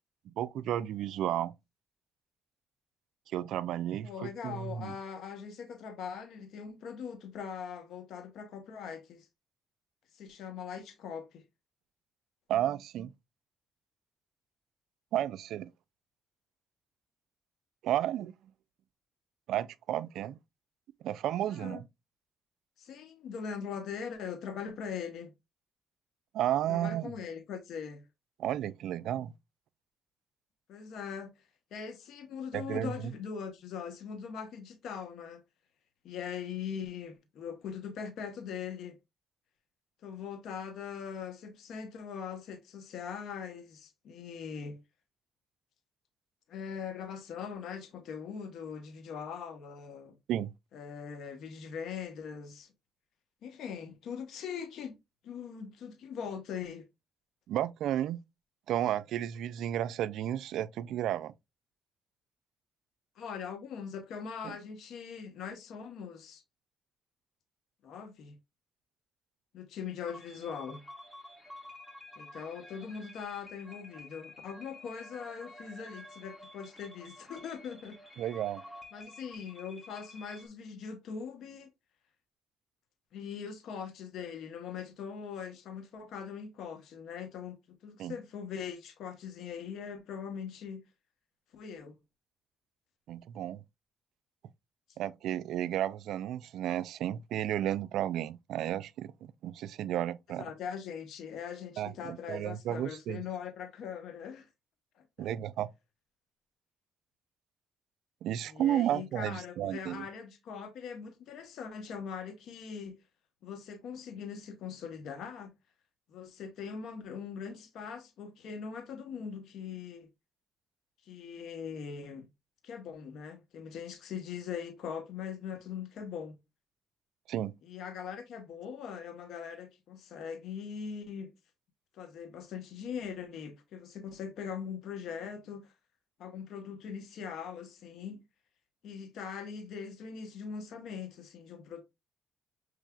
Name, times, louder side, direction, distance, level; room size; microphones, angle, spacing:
voice 1, 0.3-1.5 3.3-5.0 12.5-13.1 15.1-15.7 17.8-18.3 19.5-20.4 21.0-21.8 26.3-27.1 28.4-29.3 32.5-33.1 50.3-50.5 57.5-58.2 58.7-61.3 64.4-64.6 78.2-78.6 88.0-88.2 93.1-93.6 95.0-100.5 101.8-103.2 105.2-105.7 108.2-110.1 127.3-127.5, right 11 dB, 80° right, 0.3 m, -33 dB
voice 2, 4.0-9.3 10.1-11.4 21.5-21.8 22.8-25.3 26.7-28.0 30.7-31.3 31.7-35.4 36.0-39.0 40.0-44.8 46.5-50.2 50.7-52.7 53.4-55.0 55.2-56.9 63.2-66.4 67.8-68.4 69.5-70.8 72.2-78.0 78.9-81.7 83.1-90.8 91.5-91.9 100.4-104.5 105.2-105.3 108.5-113.0 113.4-115.5 116.1-120.1 121.0-122.3 122.6-126.4 127.6-131.3 132.0-135.7 136.2-138.2 138.8-141.8, left 7 dB, 80° left, 1.0 m, -41 dB
sound 1, 70.1-80.5, left 1 dB, 15° left, 1.5 m, -50 dB
6.7 x 3.2 x 2.3 m
cardioid pair, 90°, 0 cm